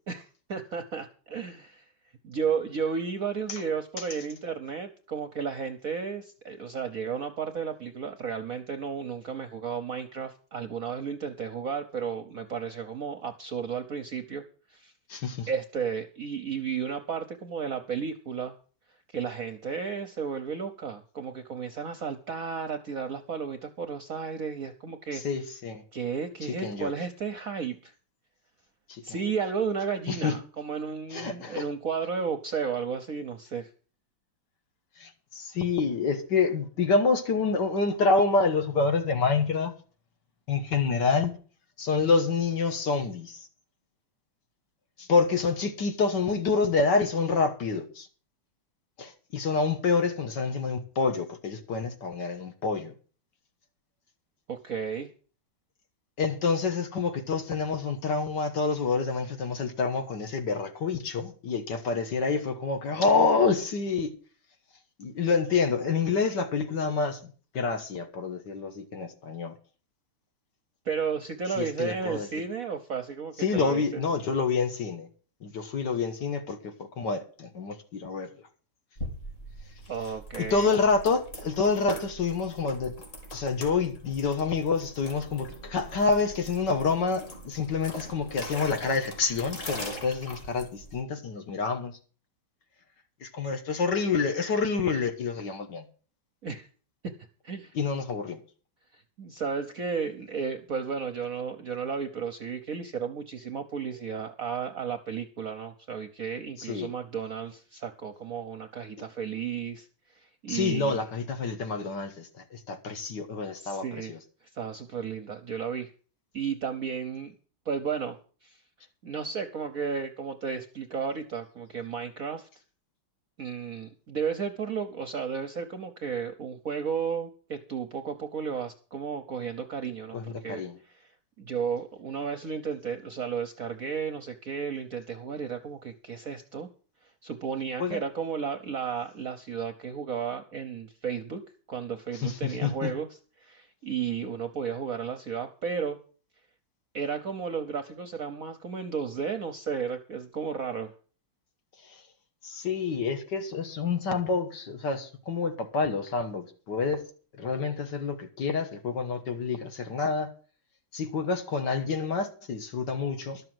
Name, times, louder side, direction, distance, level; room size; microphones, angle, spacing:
voice 1, 0.1-1.9 2.2-14.4 14.7-14.9 15.5-18.5 19.1-25.2 25.9-27.9 29.0-33.7 54.5-55.1 70.8-73.8 79.9-80.7 96.4-96.7 97.4-97.8 98.9-109.9 110.1-111.0 113.6-114.1 114.4-115.9 116.3-117.3 117.7-118.6 119.0-122.5 123.4-131.1 131.4-136.7 137.2-141.4 141.7-143.1 143.4-146.0 146.9-150.9, right 6 dB, 55° right, 1.0 m, -33 dB
voice 2, 15.1-15.5 25.1-25.8 26.6-26.9 28.9-29.2 30.1-30.3 31.1-31.6 35.0-39.7 40.5-41.4 41.8-43.5 45.0-48.1 49.0-52.9 56.2-64.1 65.0-69.6 71.6-72.3 73.4-75.1 75.4-78.3 80.5-83.0 83.3-92.0 93.2-95.9 97.8-98.4 106.6-106.9 110.5-114.2 130.1-130.8 137.8-138.0 142.1-142.9 151.9-152.0 152.4-157.0 157.4-160.3 160.9-163.4, left 4 dB, 55° left, 1.9 m, -27 dB
water in stone, 79.0-91.0, equal, 35° left, 3.6 m, -42 dB
12.5 x 6.8 x 7.7 m
omnidirectional pair, 2.4 m